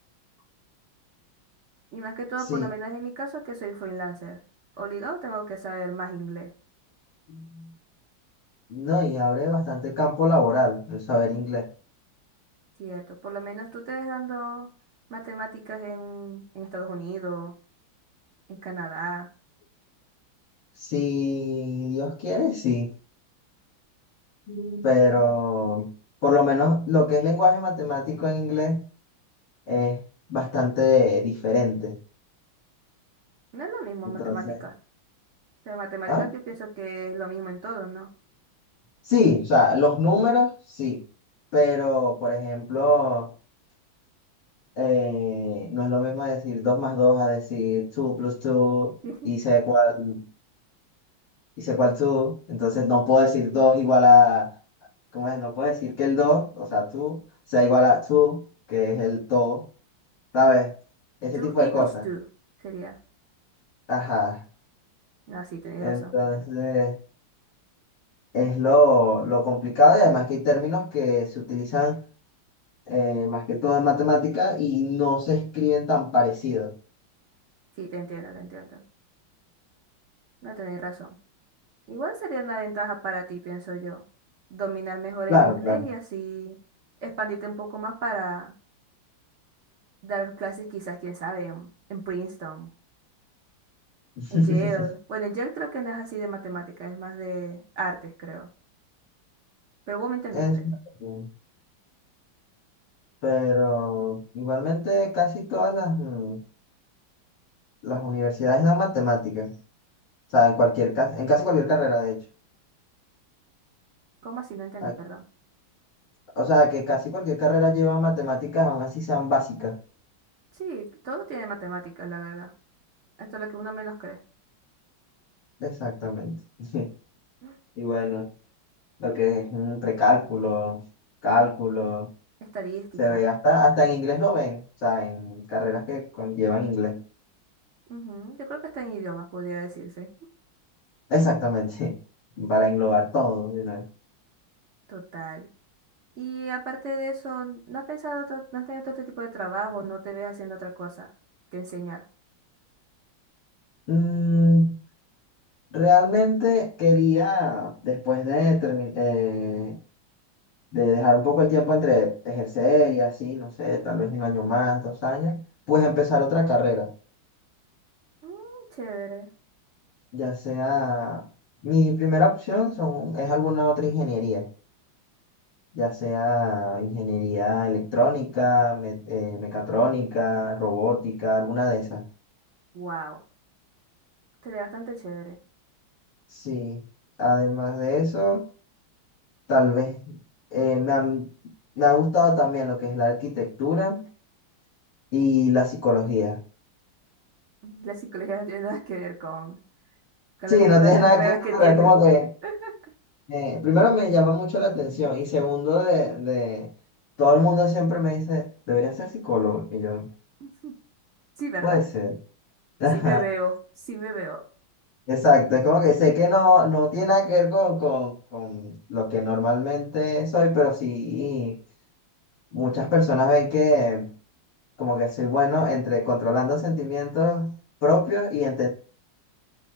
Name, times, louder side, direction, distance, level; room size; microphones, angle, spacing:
voice 1, 1.9-4.4 4.8-6.5 12.8-14.7 15.1-17.5 18.5-19.3 33.5-34.7 35.6-38.1 49.0-49.3 61.3-62.2 62.6-63.0 65.3-66.2 77.8-78.8 80.4-81.1 81.9-84.0 84.5-86.6 87.0-88.5 90.0-92.7 94.3-98.5 99.9-100.6 114.2-115.2 120.6-122.5 123.2-124.2 127.4-127.6 132.4-133.2 137.9-140.1 144.9-145.5 146.2-151.1 151.5-152.0 168.2-169.3 182.7-183.2 184.4-185.4 197.6-199.6 200.4-201.9 202.4-202.7 210.4-210.7 211.4-211.8 212.9-213.5 213.9-214.4, right 4 dB, 90° right, 0.6 m, -33 dB
voice 2, 7.3-7.7 8.7-11.7 20.8-22.9 24.5-25.9 26.2-28.8 29.7-30.0 30.3-32.0 34.0-34.6 36.1-36.3 39.1-41.0 41.5-43.3 44.8-48.9 49.2-50.3 51.6-54.5 55.1-57.2 57.5-58.4 58.7-59.6 60.3-60.7 61.2-62.0 63.9-64.4 65.8-67.0 68.3-72.0 72.9-76.7 85.3-85.8 94.2-94.7 100.3-100.7 101.0-101.3 103.2-106.4 107.8-109.5 110.3-112.2 114.8-114.9 116.4-119.7 125.6-126.4 126.7-126.9 127.8-128.3 129.0-130.8 131.2-132.1 133.0-137.0 141.1-142.0 142.4-143.9 149.7-149.9 153.9-154.8 155.7-159.8 160.7-165.4 165.7-166.9 170.1-171.2 171.6-174.5 175.7-182.0 186.3-186.8 187.2-188.4 189.5-190.2 190.5-191.3 191.8-194.1 195.1-196.4 200.5-202.3 203.3-206.7 207.2-210.1 211.6-212.1 212.8-213.2 215.1-221.6 222.5-224.1 224.8-227.5 227.8-228.7, left 3 dB, 75° left, 3.0 m, -22 dB
6.0 x 2.1 x 3.1 m
omnidirectional pair, 2.3 m